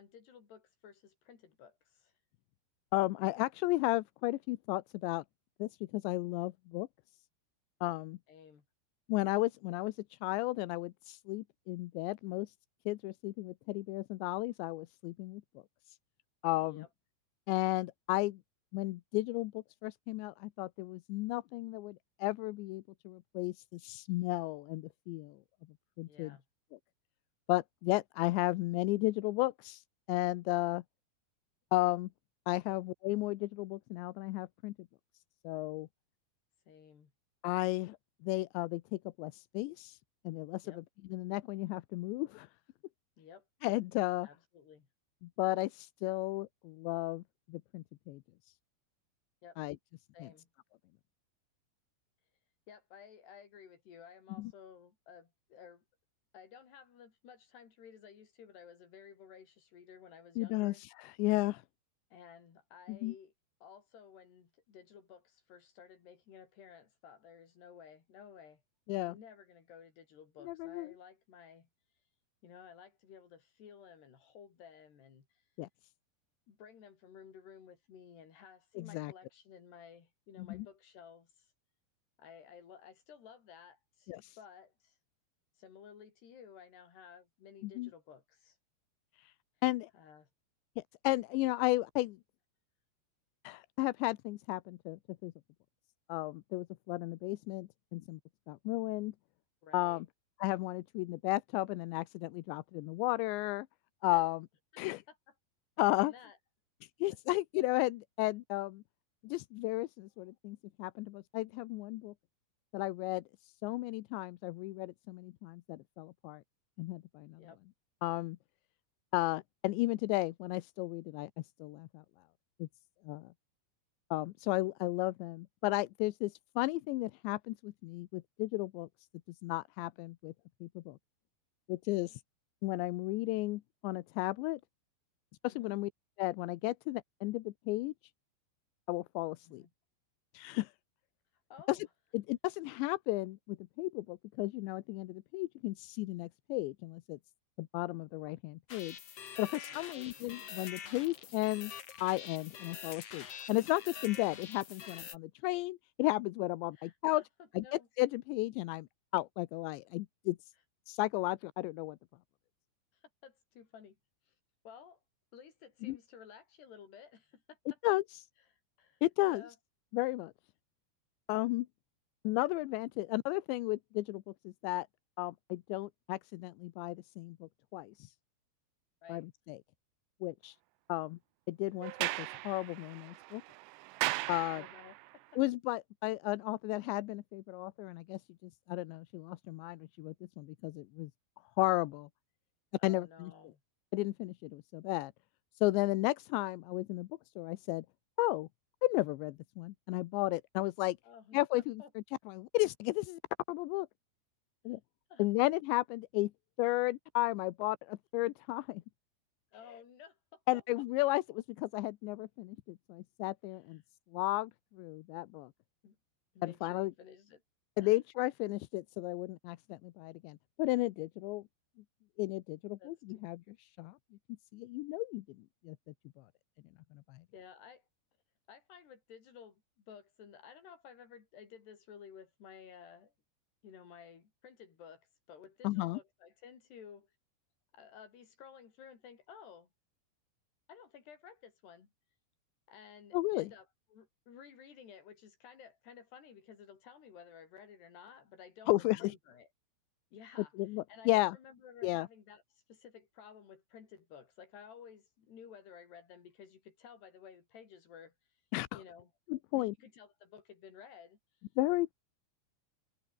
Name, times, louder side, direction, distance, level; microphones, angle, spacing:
voice 1, 0.0-2.1 8.3-8.6 16.7-16.9 26.1-26.4 32.7-32.8 36.7-37.1 40.6-40.8 43.2-43.5 44.2-44.9 49.4-49.6 50.1-50.5 52.7-55.8 56.3-60.8 62.1-63.3 63.6-68.6 68.9-71.7 72.4-75.3 76.5-81.3 82.2-85.0 85.6-88.6 89.9-90.3 99.6-100.0 104.1-104.2 105.1-105.2 105.8-106.4 117.4-117.6 135.5-135.8 139.5-139.7 141.5-141.8 149.9-150.1 156.8-157.9 163.2-164.0 164.7-165.0 165.3-167.6 168.8-169.0 169.3-169.6 179.0-179.3 184.5-185.4 192.8-193.6 201.0-201.9 205.1-205.2 209.5-210.6 215.8-216.0 216.4-217.4 217.8-217.9 222.8-223.0 227.3-227.8 228.5-233.1 233.6-237.1 237.8-239.7 240.7-241.9 242.7-243.7 243.9-249.5 250.1-250.5 250.9-252.4 252.7-258.1 258.7-259.1 259.5-261.2, left 8 dB, 70° left, 5.7 m, -54 dB
voice 2, 2.9-5.2 5.6-6.9 7.8-8.2 9.1-12.5 12.9-15.4 16.4-16.9 17.5-18.4 18.7-25.4 26.0-26.4 27.5-30.8 31.7-32.1 32.5-34.9 35.4-35.9 37.4-38.0 38.2-40.0 40.3-40.8 41.1-42.5 43.6-44.3 45.4-47.2 47.5-48.2 49.6-49.8 50.2-50.3 54.4-54.5 60.4-61.6 62.9-63.1 68.9-69.2 70.4-70.9 75.6-75.7 78.8-79.1 80.4-80.7 84.1-84.4 87.6-87.9 89.2-89.3 89.6-89.9 90.8-92.2 93.4-95.3 96.1-98.2 98.5-99.1 99.7-100.1 100.4-103.7 104.0-104.5 104.8-105.0 105.8-106.1 107.0-108.8 109.2-112.1 112.7-116.4 116.8-117.5 118.0-118.4 119.1-121.3 121.6-122.0 122.6-122.7 123.1-123.3 124.1-128.9 129.3-130.3 130.6-131.0 131.7-132.2 132.6-134.6 135.4-135.9 136.2-137.9 138.9-139.6 140.3-140.7 141.7-141.9 142.1-147.2 147.6-149.0 149.4-151.7 152.0-157.2 157.5-158.9 159.1-160.4 160.9-162.0 165.8-166.0 167.8-168.3 169.0-169.5 169.9-170.3 171.3-171.7 172.2-174.9 175.2-178.1 179.1-179.6 180.2-180.6 180.9-181.2 181.5-183.4 184.3-184.6 185.4-191.1 191.6-192.1 192.8-193.3 193.9-195.1 195.6-197.1 197.4-197.9 198.2-198.5 198.8-201.0 201.3-203.2 203.5-203.9 204.7-204.8 205.2-206.3 206.6-208.8 210.5-213.8 214.1-215.5 216.4-216.9 217.8-221.4 222.2-223.4 223.8-224.0 224.5-225.2 225.7-225.8 226.9-227.2 235.6-236.0 243.1-243.5 248.7-249.1 250.6-251.4 251.8-252.1 258.5-258.8 259.3-259.7 261.6-261.9, left 20 dB, 90° left, 3.1 m, -34 dB
sound 1, 148.7-155.2, left 9 dB, 50° left, 2.1 m, -46 dB
Sliding door, 181.8-185.1, right 20 dB, 80° right, 2.9 m, -38 dB
omnidirectional pair, 5.0 m